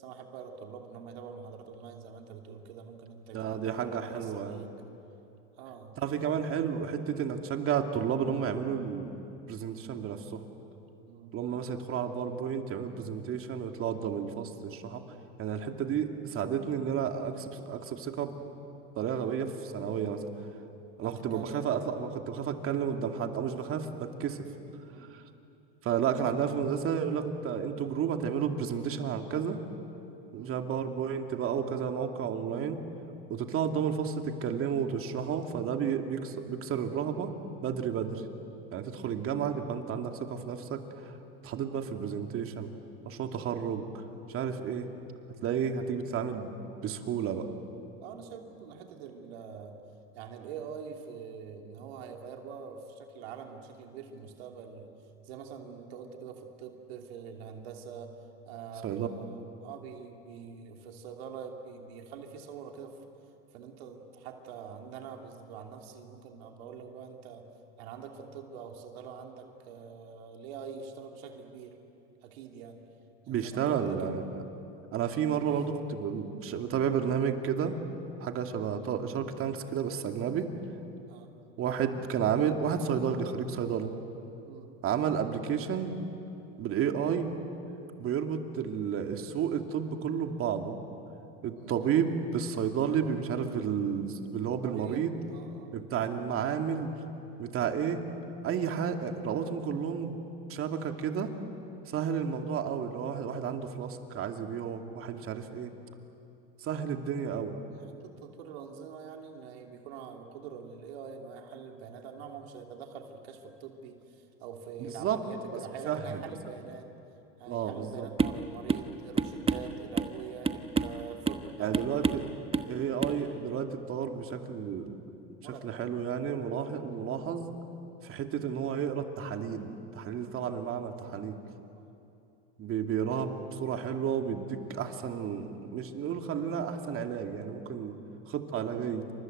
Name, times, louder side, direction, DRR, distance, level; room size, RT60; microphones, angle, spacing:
voice 1, 0.0-4.8 5.6-6.0 11.1-11.4 19.1-19.3 21.0-21.7 24.9-25.1 30.3-30.6 48.0-49.8 50.1-54.9 55.2-58.1 58.5-63.0 63.5-67.4 67.8-71.8 72.2-72.8 73.2-74.1 75.5-75.6 81.1-81.3 84.4-84.7 91.5-91.8 94.4-95.8 107.7-116.9 117.4-122.1 125.4-125.7 126.0-126.2 128.0-128.2 130.9-131.3 131.7-131.9 136.5-137.2, right 6 dB, 80° right, 3 dB, 2.9 m, -45 dB
voice 2, 3.3-4.6 6.0-9.2 9.5-10.4 11.3-15.0 15.4-18.3 19.0-20.2 21.0-24.4 25.1-25.2 25.8-29.6 30.3-32.8 33.3-37.3 37.6-38.2 38.7-41.1 41.4-42.7 43.1-43.9 44.3-44.9 45.4-46.5 46.8-47.5 58.8-59.1 73.3-74.4 74.9-77.7 78.2-80.5 81.6-83.9 84.8-86.0 86.6-87.4 88.0-90.8 91.4-95.2 95.7-96.9 97.4-98.0 98.4-100.2 100.5-101.3 101.9-105.7 106.6-107.5 115.0-115.2 115.9-116.3 117.5-118.1 121.6-122.3 122.7-125.0 125.4-127.5 128.0-131.4 132.6-138.0 138.3-139.1, right 7 dB, 45° right, 5 dB, 2.5 m, -32 dB
sound 1, 118.2-118.4 118.7-118.9 119.2-120.2 120.5-121.0 121.3-121.5 121.7-122.3 122.5-122.7 123.0-123.2, right 4 dB, 20° right, 1.2 m, -29 dB
28.5 x 26.0 x 8.0 m, 2.8 s
supercardioid pair, 110°, 31 cm